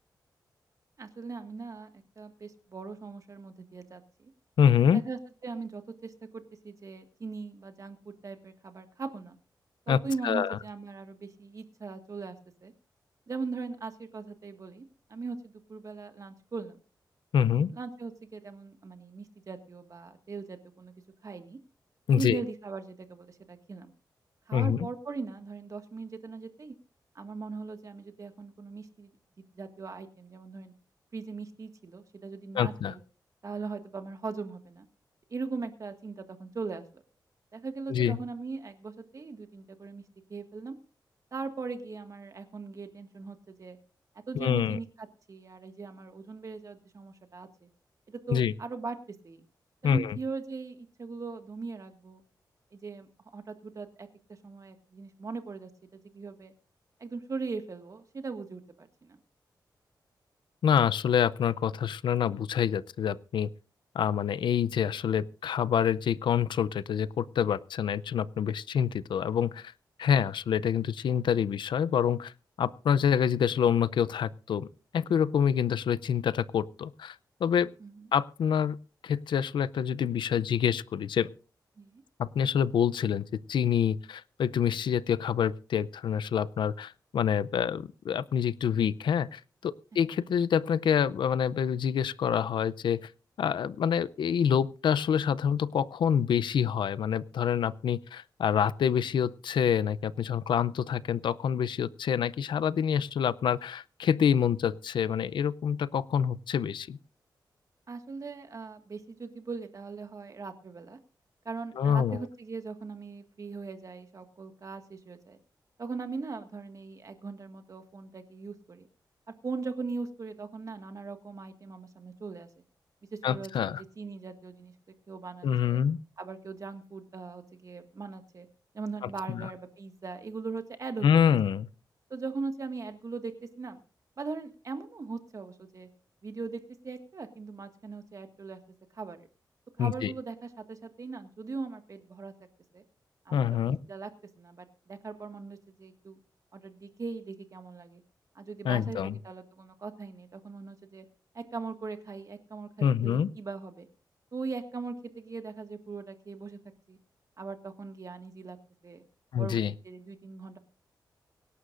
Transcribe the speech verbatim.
আসলে আমি না একটা বেশ বড় সমস্যার মধ্যে দিয়ে যাচ্ছি। হু, হু। দেখা যাচ্ছে যে আমি যত চেষ্টা করতেছি যে চিনি বা জাঙ্ক ফুড টাইপের খাবার খাবো না, ততই আচ্ছা। মনে হচ্ছে যে আমার আরো বেশি ইচ্ছা চলে আসতেছে। যেমন ধরেন আজকের কথাটাই বলি। আমি হচ্ছে দুপুরবেলা লাঞ্চ করলাম। হু, তো হু। লাঞ্চে হচ্ছে গিয়ে তেমন মানে মিষ্টি জাতীয় বা তেল জাতীয় কোন কিছু খাইনি। আমি জি। হেলথি খাবার যেটাকে বলে সেটা খেলাম। হু, খাওয়ার হু। পরপরই না ধরেন দশ মিনিট যেতে না যেতেই আমার মনে হলো যে আমি যদি এখন কোন মিষ্টি জি জাতীয় আইটেম যেমন ধরেন ফ্রিজে মিষ্টিই ছিল সেটা যদি না আচ্ছা। খাই তাহলে হয়তোবা আমার হজম হবে না। এরকম একটা চিন্তা তখন চলে আসলো। দেখা গেল যে জি। তখন আমি এক বসাতেই দুই তিন টা করে মিষ্টি খেয়ে ফেললাম। তারপরে গিয়ে আমার এখন গিয়ে টেনশন হচ্ছে যে এত যে আমি হুম। চিনি খাচ্ছি আর এই যে আমার ওজন বেড়ে যাওয়ার যে সমস্যাটা আছে, এটা তো জি। আরো বাড়তেছেই। তো হু, এখন হু। কিভাবে যে এই ইচ্ছাগুলো দমিয়ে রাখবো? এই যে হ হঠাৎ, হঠাৎ একেকটা সময় একটা জিনিস মনে পড়ে যাচ্ছে এটা যে কিভাবে একদম সরিয়ে ফেলবো সেটা বুঝে উঠতে পারছি না। না আসলে আপনার কথা শুনে না বুঝাই যাচ্ছে যে আপনি আ মানে এই যে আসলে খাবারের যে কন্ট্রোলটা এটা যে করতে পারছেন না এর জন্য আপনি বেশ চিন্তিত। এবং হ্যাঁ, আসলে এটা কিন্তু চিন্তারই বিষয়। বরং আপনার জায়গায় যদি আসলে অন্য কেউ থাকতো, একই রকমই কিন্তু আসলে চিন্তাটা করত। তবে হু, হু। আপনার ক্ষেত্রে আসলে একটা যদি বিষয় জিজ্ঞেস করি যে, হুম। আপনি আসলে বলছিলেন যে চিনি বা একটু মিষ্টি জাতীয় খাবারের প্রতি এক ধরনের আসলে আপনার মানে ব্যা আপনি যে একটু উইক, হ্যাঁ? তো এই হ্যাঁ। ক্ষেত্রে যদি আপনাকে আ মানে বে জিজ্ঞেস করা হয় যে আ মানে এই লোভটা আসলে সাধারণত কখন বেশি হয়? মানে ধরেন আপনি আ রাতে বেশি হচ্ছে নাকি আপনি যখন ক্লান্ত থাকেন তখন বেশি হচ্ছে নাকি সারাদিনই আসলে আপনার খেতেই মন চাচ্ছে? মানে এরকমটা কখন হচ্ছে বেশি? আসলে আ বেশি যদি বলি তাহলে হয় রাতের বেলা। কারণ রাতে ও! হচ্ছে গিয়ে যখন আমি ফ্রি হয়ে যাই, সকল কাজ শেষ হয়ে যায়। তখন আমি না ধরেন এই এক ঘন্টার মতো ফোনটাকে ইউজ করি। আর ফোন যখন ইউজ করি তখন না নানা রকম আইটেম আমার সামনে চলে আসে। বিশেষ করে আচ্ছা। হচ্ছে এই যে চিনি জাতীয় জিনিস কে কেউ হু, বানাচ্ছে। হু। আবার কেউ জাঙ্ক ফুড আ হচ্ছে গিয়ে বানাচ্ছে। যেমন ধরেন আচ্ছা। বার্গার বা পিজ্জা এগুলোর হচ্ছে এড ও হুম। চলতেছে। তো যখন হচ্ছে আমি এড গুলো দেখতেছি না বা ধরেন এমনও হচ্ছে অবশ্য যে ভিডিও দেখতেছি একটা কিন্তু মাঝখানে হচ্ছে এড চলে আসতেছে খাবারের। তো জি। খাবারগুলো দেখার সাথে সাথেই না যদিও আমার পেট ভরা থাকতেছে, হু, আমার হু। খিদা লাগতেছে না। বাট দেখার পর মনে হচ্ছে যে একটু অর্ডার দিয়ে খেয়েই দেখি কেমন লাগে। আর যদি বাসায় একদম। থাকি তাহলে তো কোন কথাই নেই। তখন মনে হচ্ছে যে এক কামড় করে খাই, এক কামড় খাই হু, খেলে হু। কি বা হবে? তো ওই এক কামড় খেতে গিয়ে দেখা যায় পুরোটা খেয়ে বসে থাকছি। আবার তখন গিয়ে আনইজি লাগতেছে। জি। পরবর্তীতে দুই তিন ঘন্টা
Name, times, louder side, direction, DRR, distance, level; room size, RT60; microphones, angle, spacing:
voice 1, 1.0-1.9 2.2-4.3 4.9-9.4 9.9-12.4 12.6-12.7 13.3-16.8 17.5-20.9 21.2-21.6 22.1-23.9 24.5-26.7 27.2-29.1 29.6-30.7 31.1-33.0 33.4-34.9 35.3-37.0 37.5-40.0 40.3-40.8 41.3-43.8 44.3-47.7 48.1-49.0 49.2-49.4 49.8-52.2 52.7-54.1 54.4-56.5 57.0-59.2 70.6-70.8 77.8-78.1 81.8-82.0 89.9-90.0 107.9-111.0 111.5-115.4 115.8-118.9 119.4-122.5 123.1-124.7 125.1-125.8 126.2-128.5 128.7-131.4 132.1-133.8 134.2-135.9 136.2-138.6 138.9-139.3 139.8-142.3 142.7-142.8 143.3-144.1 144.4-146.2 146.5-148.0 148.4-151.1 151.3-153.9 154.3-156.6 156.9-157.0 157.4-158.6 158.8-159.0 159.4-160.6, right 4 dB, 45° right, 7 dB, 1.8 m, -40 dB
voice 2, 4.6-5.0 9.9-10.0 10.2-10.6 17.3-17.7 22.1-22.4 24.5-24.8 32.5-32.9 37.9-38.2 44.4-44.8 48.3-48.5 49.8-50.2 60.6-63.5 63.9-69.7 70.0-72.3 72.6-74.7 74.9-77.2 77.4-77.7 78.1-78.8 79.0-81.3 82.2-93.1 93.4-107.0 111.8-112.2 123.2-123.8 125.4-126.0 129.0-129.5 131.0-131.7 139.8-140.1 143.3-143.8 148.6-149.1 152.8-153.3 159.3-159.7, left 8 dB, 85° left, 18 dB, 0.5 m, -27 dB
24.5 x 11.5 x 2.5 m, 0.37 s
wide cardioid pair, 115°, 8 cm